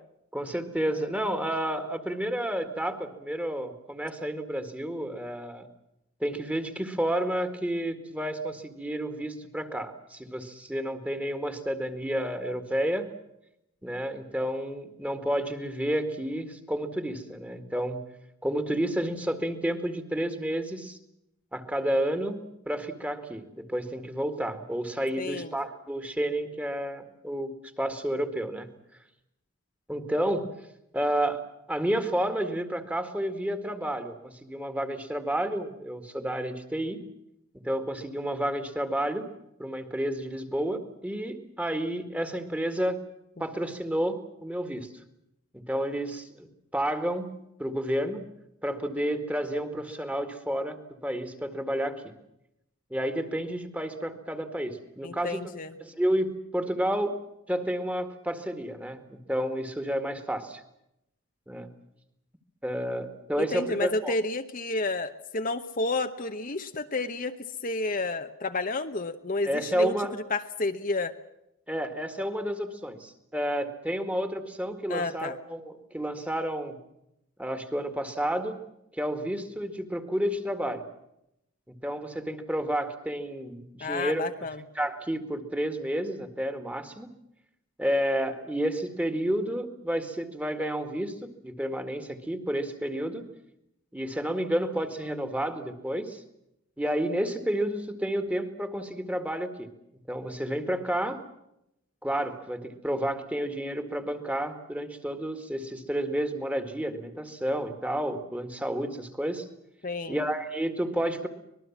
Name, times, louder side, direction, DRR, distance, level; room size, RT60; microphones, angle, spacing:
voice 1, 0.3-5.7 6.2-13.1 13.8-18.1 18.4-21.0 21.5-27.5 27.8-28.7 29.9-30.5 30.9-31.4 31.7-37.0 37.5-39.3 39.6-43.0 43.4-44.9 45.5-48.2 48.6-52.1 52.9-57.2 57.5-60.6 61.5-61.7 62.6-64.2 69.5-70.1 71.7-76.8 77.4-78.6 78.9-80.8 81.7-84.5 84.8-87.1 87.8-93.2 93.9-96.2 96.8-99.7 100.1-101.2 102.0-109.5 110.1-111.3, right 1 dB, 5° right, 8 dB, 2.0 m, -30 dB
voice 2, 25.2-25.5 55.0-55.7 63.5-67.3 67.6-69.9 70.3-71.1 74.9-75.4 83.8-84.6 109.8-110.2, left 2 dB, 40° left, 7 dB, 1.0 m, -30 dB
25.0 x 21.0 x 7.4 m, 0.82 s
head